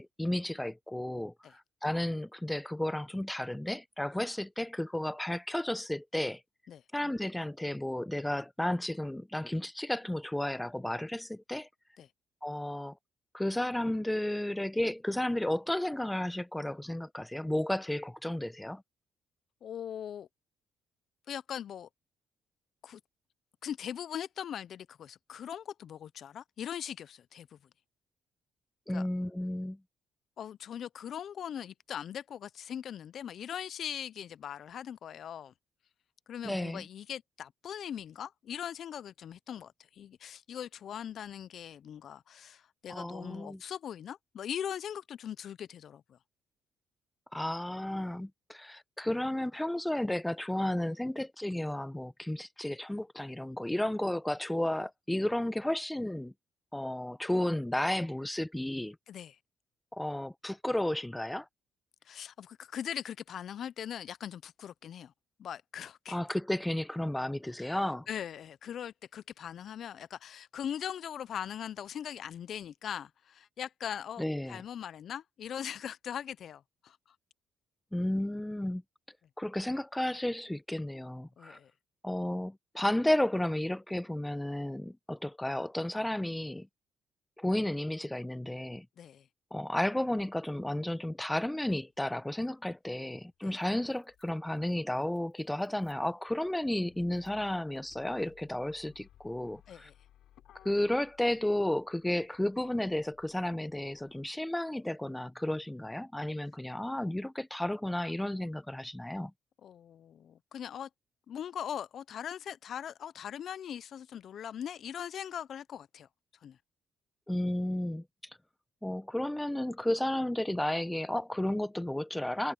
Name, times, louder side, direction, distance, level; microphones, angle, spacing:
voice 1, 0.0-6.4 6.9-11.7 12.4-13.0 13.3-18.8 28.9-29.8 36.4-36.8 42.9-43.6 47.3-56.3 56.7-59.0 59.9-61.5 66.1-68.1 74.2-74.6 77.9-78.8 79.4-81.6 82.0-86.7 87.4-88.9 89.5-99.9 100.6-109.3 117.3-118.0 118.8-122.5, left 1 dB, 5° left, 0.8 m, -33 dB
voice 2, 19.6-20.3 21.3-21.9 22.8-23.0 23.6-27.6 28.9-29.1 30.4-35.5 36.3-46.2 59.1-59.4 62.0-65.1 65.4-66.2 67.6-67.8 68.1-77.0 81.4-81.7 89.0-89.3 93.4-93.5 99.7-99.9 109.6-110.9 111.3-116.1 116.4-116.6, left 9 dB, 65° left, 0.5 m, -40 dB
Motor vehicle (road), 91.9-92.0 93.2-104.3, left 11 dB, 80° left, 5.5 m, -63 dB
cardioid pair, 90°, 0 cm